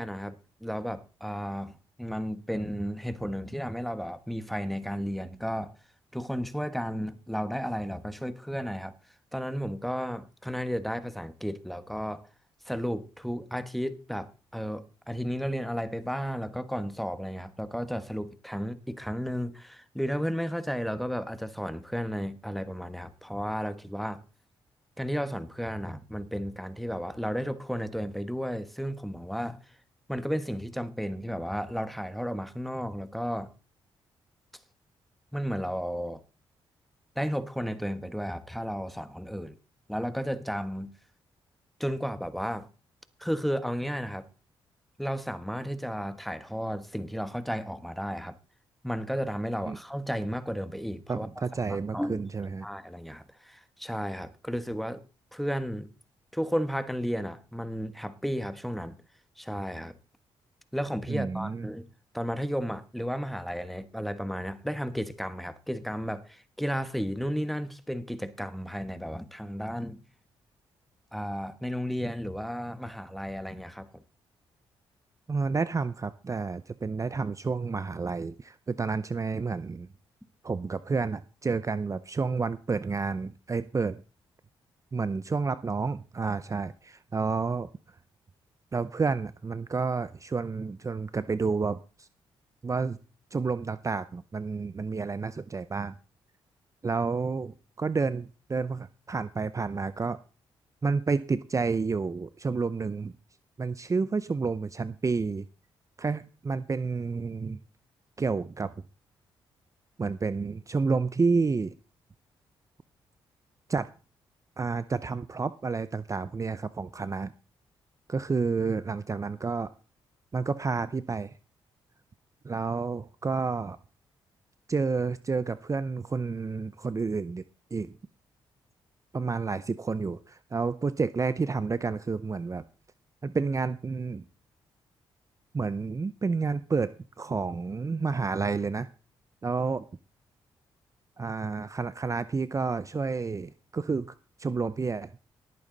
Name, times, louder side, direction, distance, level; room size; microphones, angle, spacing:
voice 1, 0.0-5.7 6.1-8.9 9.3-12.3 12.6-24.2 25.0-29.6 30.1-33.5 35.3-36.2 37.1-39.6 39.9-40.9 41.8-42.7 43.2-44.3 45.0-48.4 48.8-51.3 51.7-52.2 52.6-55.0 55.3-55.9 56.3-59.0 59.4-60.0 60.7-61.9 62.1-70.0 71.1-74.0, equal, ahead, 1.4 m, -33 dB
voice 2, 51.1-52.7 61.1-61.7 75.3-79.9 80.4-84.0 84.9-87.7 88.7-92.1 92.6-93.0 93.3-95.9 96.8-100.2 100.8-103.1 103.6-105.4 106.0-107.6 108.2-108.7 110.0-111.7 113.7-113.9 114.6-117.3 118.1-119.7 120.3-121.3 122.4-123.8 124.7-127.4 127.7-127.9 129.1-132.6 133.2-134.2 135.5-138.9 139.4-139.8 141.2-144.1 144.4-145.1, right 4 dB, 30° right, 0.6 m, -30 dB
18.5 x 8.8 x 4.0 m
supercardioid pair, 60°, 10 cm